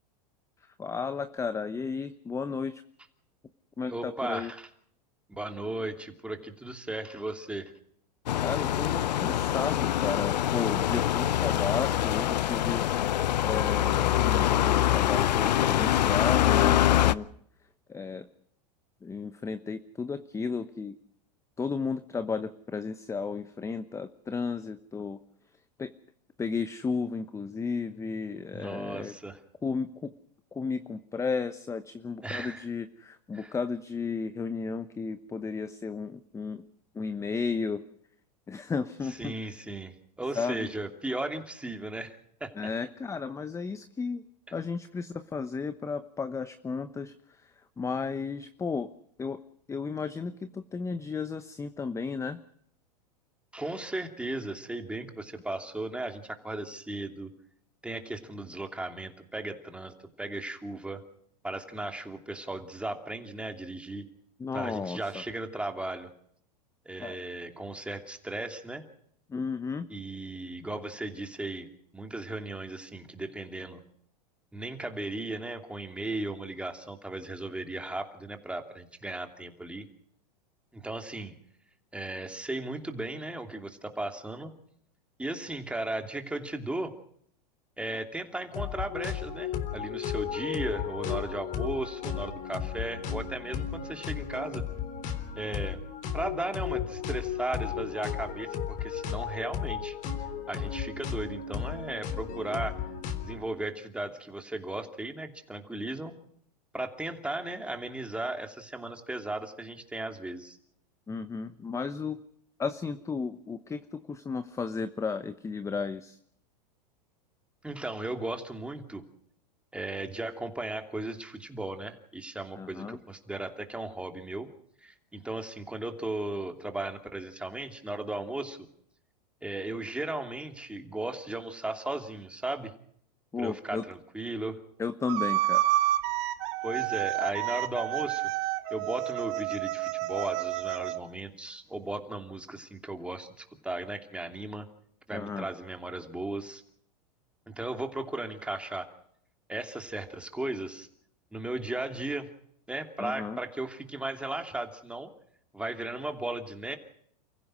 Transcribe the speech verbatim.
Fala, cara. E aí? Boa noite. Como é que tá por Opa, aí? boa noite. Por aqui tudo certo, e você? Cara, eu tô muito cansado, cara. Pô, dia foi um trabalho. Hoje eu tive é, um, um trabalho foi presencial, né? Então, é, eu enfrentei tudo aquilo que todo mundo que trabalha presencial enfrenta, trânsito, pe- peguei chuva, inclusive, é, Nossa, comi, co- comi com pressa, tive um bocado de, um bocado de reunião que poderia ser um, um, um e-mail, sim, sim. Ou sabe? seja, pior é impossível, né? É, cara, mas é isso que a gente precisa fazer para pagar as contas. Mas, pô, eu, eu imagino que tu tenha dias assim também, né? Com certeza, sei bem o que você passou, né? A gente acorda cedo, tem a questão do deslocamento, pega trânsito, pega chuva. Parece que na chuva o pessoal desaprende, né, a dirigir. Então a gente já Nossa. chega no trabalho Ah, é, com um certo estresse, né? uhum. E igual você disse aí, muitas reuniões assim que dependendo nem caberia, né? Com um e-mail ou uma ligação, talvez resolveria rápido, né? Para a gente ganhar tempo ali. Então, assim, é, sei muito bem, né? O que você está passando. E assim, cara, a dica que eu te dou é tentar encontrar brechas, né? Ali no seu dia, ou na hora de almoço, ou na hora do café, ou até mesmo quando você chega em casa, para dar, né, uma desestressada, esvaziar a cabeça, porque senão realmente a gente fica doido. Então é procurar desenvolver atividades que você gosta aí, né, que te tranquilizam, para tentar, né, amenizar essas semanas pesadas que a gente tem às vezes. Uhum. Mas o, assim, tu, o que que tu costuma fazer para equilibrar isso? Então, eu gosto muito é, de acompanhar coisas de futebol, né? Isso é uma coisa que eu Aham. considero até que é um hobby meu. Então, assim, quando eu tô trabalhando presencialmente, na hora do almoço, é, eu geralmente gosto de almoçar sozinho, sabe? Para eu Pô, ficar eu, tranquilo. eu também, cara. Pois é, aí na hora do almoço, eu boto meu vídeo ali de futebol, às vezes nos melhores momentos, ou boto uma música assim que eu gosto de escutar, né? Que me anima, que vai me Aham. trazer memórias boas. Então eu vou procurando encaixar essas certas coisas no meu dia a dia, né? Para Aham. para que eu fique mais relaxado, senão vai virando uma bola de neve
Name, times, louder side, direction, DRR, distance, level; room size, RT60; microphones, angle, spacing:
voice 1, 0.6-2.8 3.8-4.5 8.4-12.9 13.4-17.3 17.9-18.3 19.0-20.9 21.6-25.2 25.8-25.9 26.4-29.2 29.6-30.1 30.5-36.6 36.9-37.8 38.5-39.5 40.3-40.7 42.6-44.2 44.5-48.9 49.2-49.4 49.7-52.4 64.4-65.2 67.0-67.2 69.3-69.9 111.1-112.2 112.6-116.2 122.6-123.0 133.3-133.8 134.8-135.6 145.1-145.5 153.0-153.4, left 5 dB, 15° left, 12 dB, 1.0 m, -34 dB
voice 2, 3.9-4.7 5.3-7.7 28.5-29.4 32.2-32.7 33.3-33.5 39.1-42.5 53.5-57.3 57.8-61.0 61.4-64.0 64.5-66.1 66.8-68.8 69.9-71.7 71.9-73.8 74.5-79.8 80.7-81.3 81.9-84.5 85.2-86.9 87.8-94.6 95.4-95.8 96.1-100.0 100.5-102.8 103.2-106.1 106.7-110.6 117.6-119.0 119.7-124.5 124.8-128.7 129.4-132.7 133.4-134.6 136.6-138.3 138.7-144.7 145.1-146.6 147.5-148.9 149.5-150.9 151.3-152.3 152.7-155.1 155.5-156.8, right 2 dB, 5° right, 5 dB, 2.9 m, -36 dB
sound 1, 8.3-17.1, left 12 dB, 80° left, 0.8 m, -24 dB
sound 2, 88.5-103.4, left 8 dB, 40° left, 3.7 m, -34 dB
little E samplefile, 135.1-141.0, right 15 dB, 50° right, 1.7 m, -29 dB
29.5 x 15.5 x 6.4 m, 0.67 s
hypercardioid pair, 110°, 21 cm